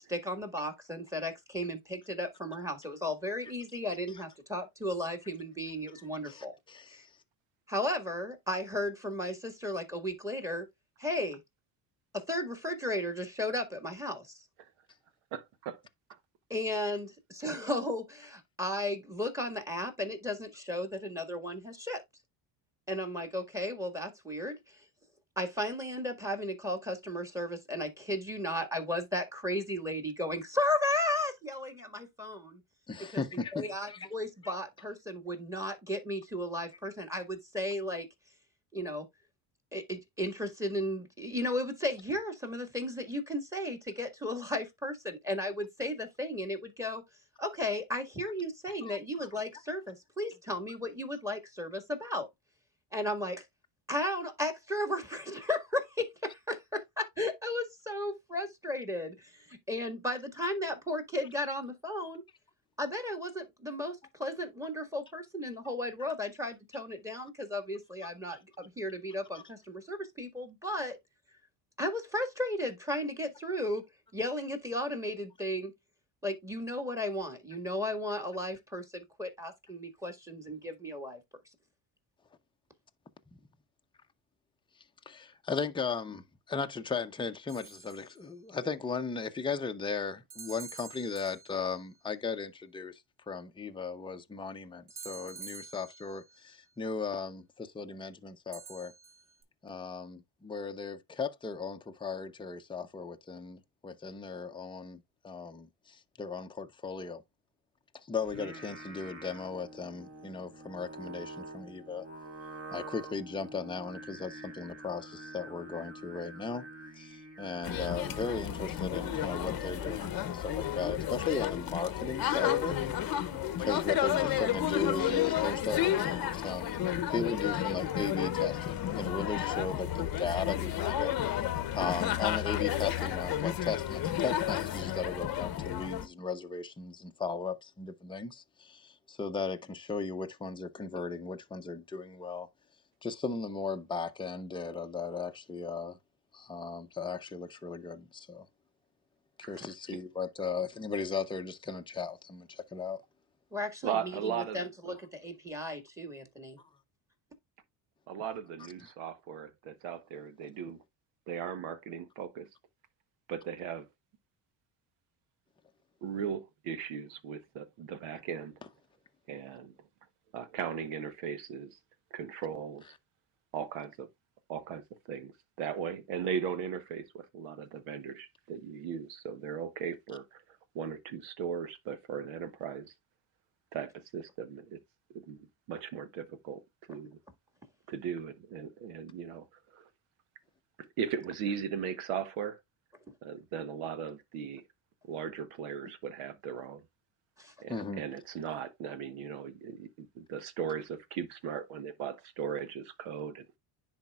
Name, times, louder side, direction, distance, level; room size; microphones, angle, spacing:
voice 1, 0.1-6.5 7.7-10.7 11.0-11.4 12.1-14.4 16.5-22.0 22.9-24.8 25.4-32.6 33.1-33.2 33.5-38.1 38.7-39.1 39.7-47.0 47.4-52.3 52.9-53.4 53.9-62.2 62.8-71.0 71.8-73.9 74.1-75.7 76.2-81.2 149.6-149.7 153.5-156.6 197.4-197.5, left 1 dB, 5° right, 1.7 m, -35 dB
voice 2, 6.3-7.1 32.9-34.1 34.4-34.5 48.8-49.3 65.6-65.7 69.3-69.4 85.1-93.0 93.3-98.9 99.6-107.2 108.1-112.0 112.7-116.6 117.0-122.8 123.6-142.5 143.0-146.0 146.3-148.4 149.4-153.0 197.7-198.0, left 5 dB, 10° left, 0.6 m, -37 dB
voice 3, 15.3-15.8 16.1-16.2 149.4-149.6 153.8-155.0 158.1-160.8 161.3-162.5 163.3-163.9 166.0-168.5 169.3-169.8 170.3-171.8 172.1-172.8 173.5-174.1 174.5-180.4 180.7-182.9 183.7-184.8 185.1-185.4 185.7-186.6 186.9-187.2 187.9-189.9 190.8-192.6 193.2-194.6 195.1-196.8 197.6-203.4, right 8 dB, 90° right, 1.1 m, -38 dB
sound 1, 87.5-88.2 90.3-91.8 94.9-96.4 98.5-99.4, right 5 dB, 50° right, 1.8 m, -48 dB
Singing, 108.2-120.4, right 2 dB, 30° right, 1.5 m, -47 dB
sound 2, 117.6-136.1, left 11 dB, 45° left, 0.8 m, -31 dB
10.5 x 4.2 x 2.3 m
cardioid pair, 105°, 49 cm